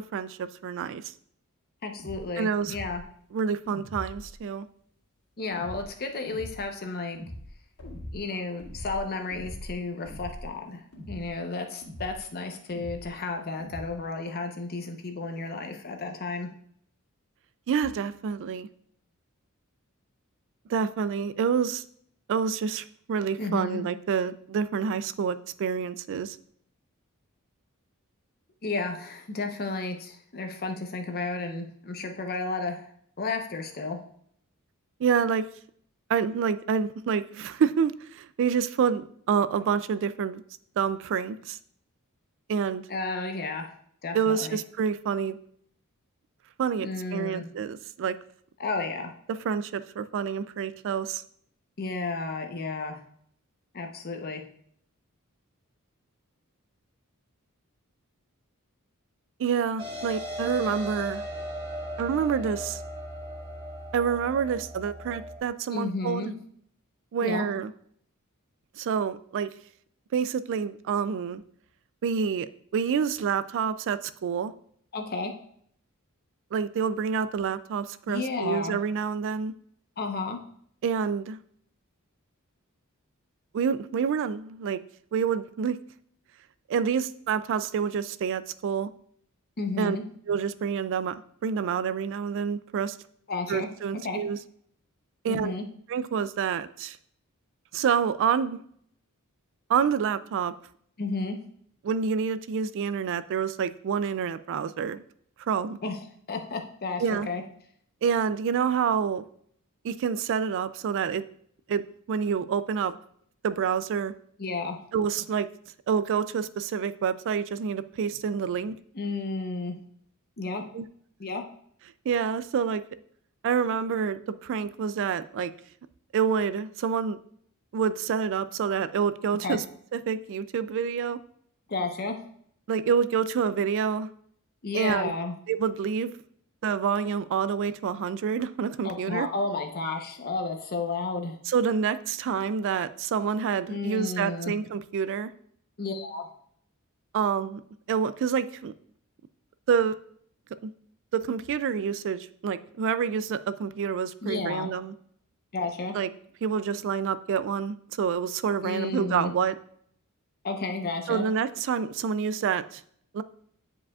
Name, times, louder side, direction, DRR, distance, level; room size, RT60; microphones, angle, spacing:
voice 1, 0.1-1.0 2.4-2.7 3.3-4.7 17.7-18.7 20.7-21.8 22.3-26.4 35.0-35.4 36.1-40.4 40.8-41.6 42.5-42.9 44.1-45.4 46.6-48.1 49.5-51.2 59.4-61.3 62.0-62.8 63.9-66.3 67.1-67.7 68.8-69.5 70.1-71.4 72.0-74.5 76.5-79.5 80.8-81.4 83.5-84.8 85.1-85.8 86.7-88.9 89.8-90.0 90.3-93.0 93.5-94.4 95.2-95.5 95.9-97.0 97.7-98.6 99.7-100.5 101.8-105.0 105.5-105.8 107.0-107.3 108.0-109.2 109.8-111.2 111.7-112.9 113.4-114.1 114.9-115.5 115.9-118.7 120.7-120.8 122.1-122.8 123.4-125.5 126.1-127.2 127.7-129.6 129.9-131.2 132.7-134.1 134.7-135.1 135.5-136.1 136.6-139.3 141.5-145.3 147.1-147.6 147.9-148.7 149.7-149.9 150.6-150.7 151.1-154.9 155.9-156.1 156.4-159.5 161.1-162.8 163.1-163.2, right 6 dB, 60° right, 15 dB, 0.3 m, -27 dB
voice 2, 1.8-3.0 5.4-7.2 8.1-16.5 23.4-23.8 28.6-32.9 33.2-34.0 42.9-43.7 44.0-44.6 46.8-47.4 48.6-49.1 51.8-53.0 53.7-54.4 65.7-66.3 67.2-67.5 74.9-75.3 78.1-78.8 80.0-80.4 89.6-90.0 93.3-93.7 94.0-94.2 95.2-95.6 101.0-101.4 105.8-106.0 106.3-107.4 114.4-114.8 118.9-119.8 120.4-120.6 121.2-121.4 129.4-129.6 131.7-132.2 134.6-135.3 138.8-141.4 143.7-144.5 145.8-146.3 154.2-154.7 155.5-156.0 158.6-159.3 160.4-161.2, left 3 dB, 45° left, 4 dB, 0.8 m, -32 dB
sound 1, 2.0-2.2 2.6-3.0 3.7-4.4 5.5-5.9 6.3-6.6 7.1-7.5 7.8-8.2 8.6-9.0 9.3-9.7 10.0-10.5 10.9-11.3 11.8-12.2 12.7-13.1 13.6-13.9, equal, 90° left, 2.3 m, -41 dB
sound 2, 59.8-65.4, equal, 25° right, 2.1 m, -37 dB
9.7 x 4.9 x 2.4 m, 0.64 s
head